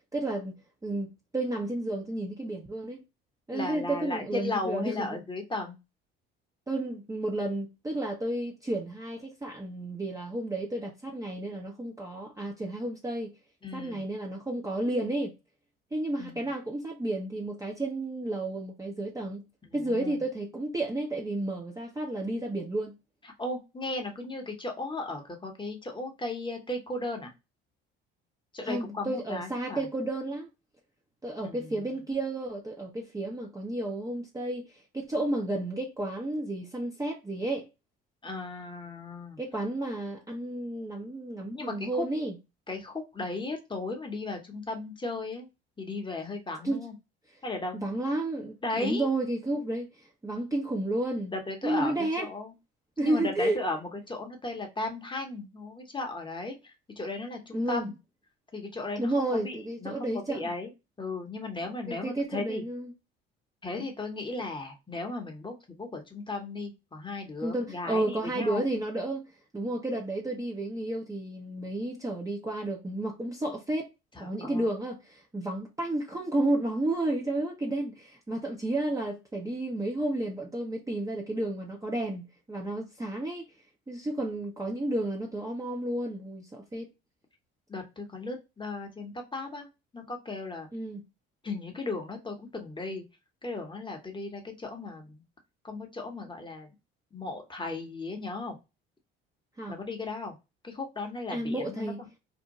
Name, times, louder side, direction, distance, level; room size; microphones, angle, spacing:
voice 1, 0.1-3.0 3.5-5.2 6.7-13.3 13.7-15.3 15.9-19.4 19.7-22.9 28.6-30.5 31.2-37.7 39.4-42.4 46.6-46.8 47.7-51.3 51.6-52.3 53.0-53.6 57.5-57.9 59.0-60.5 61.9-62.9 67.4-69.3 69.5-73.9 74.2-83.4 83.9-86.9 90.7-91.0 99.6-99.8 101.3-102.0, right 1 dB, 10° right, 0.6 m, -32 dB
voice 2, 3.5-5.8 13.6-14.0 16.2-16.5 19.7-20.2 23.4-27.3 28.5-29.9 31.4-31.8 38.2-39.4 41.5-42.1 42.7-45.5 45.8-46.9 47.4-47.8 48.6-49.1 51.3-52.5 53.0-57.9 58.5-60.7 61.0-62.6 63.6-68.7 74.1-74.7 87.7-90.7 91.4-93.0 93.4-95.2 95.6-96.7 97.1-98.6 99.7-100.4 100.6-102.1, left 2 dB, 15° left, 0.8 m, -36 dB
2.7 x 2.1 x 2.9 m
hypercardioid pair, 60°, 30 cm